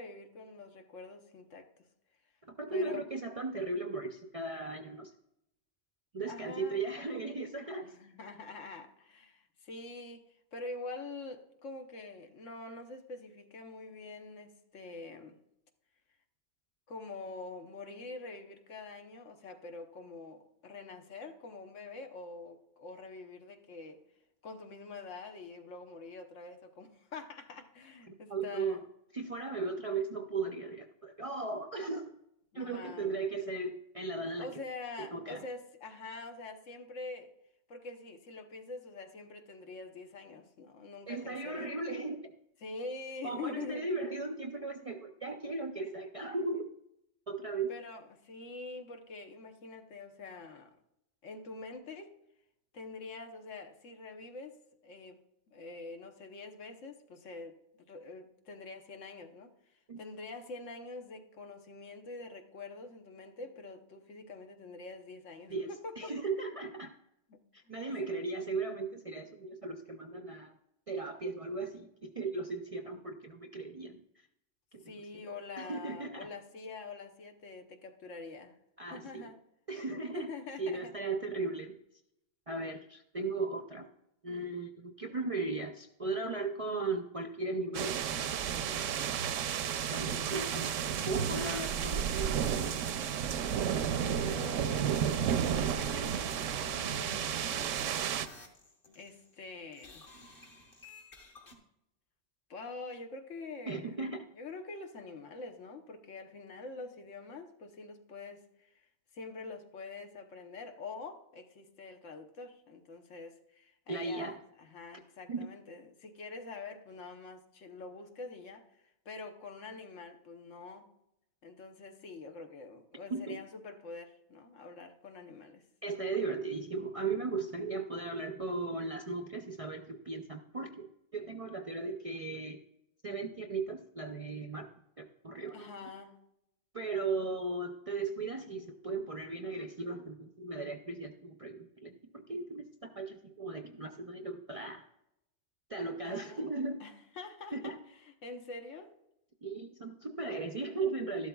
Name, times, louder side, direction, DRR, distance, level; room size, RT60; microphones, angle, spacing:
voice 1, 0.0-1.7 2.7-3.0 6.3-6.9 7.8-15.4 16.9-24.0 24.4-28.8 32.5-33.2 34.4-37.3 37.7-41.7 42.6-43.9 47.7-50.8 51.2-52.1 52.7-54.6 54.8-55.2 55.5-59.5 60.0-66.2 67.3-67.8 74.9-78.6 78.9-79.4 80.1-80.9 89.9-90.3 93.8-97.7 98.9-100.1 102.5-104.0 104.3-108.8 109.1-118.6 119.0-120.9 121.4-125.6 135.5-136.2 146.0-146.4 146.8-148.9, left 3 dB, 80° left, 6 dB, 1.3 m, -46 dB
voice 2, 2.5-5.1 6.1-7.9 28.1-28.8 29.1-32.0 32.5-34.5 35.0-35.4 41.1-42.3 43.2-46.7 47.3-47.7 59.9-60.0 65.5-65.7 66.0-66.9 67.5-70.5 70.9-74.0 74.7-75.2 75.6-76.3 78.8-79.2 79.7-80.3 80.6-81.8 82.5-83.9 84.2-88.0 89.9-92.8 93.7-94.4 103.7-104.3 113.9-114.4 115.3-115.5 123.1-123.4 125.8-132.6 133.0-134.7 135.0-135.7 136.7-144.9 145.7-146.8 147.5-147.8 149.4-151.3, right 3 dB, 50° right, 5 dB, 0.4 m, -37 dB
sound 1, 87.7-98.3, right 8 dB, 90° right, 1.0 m, -32 dB
sound 2, 90.0-92.1 92.4-93.1 93.4-97.9 98.3-99.4 99.7-101.5, left 1 dB, 45° left, 1.5 m, -53 dB
13.0 x 12.0 x 2.3 m, 0.84 s
omnidirectional pair, 1.3 m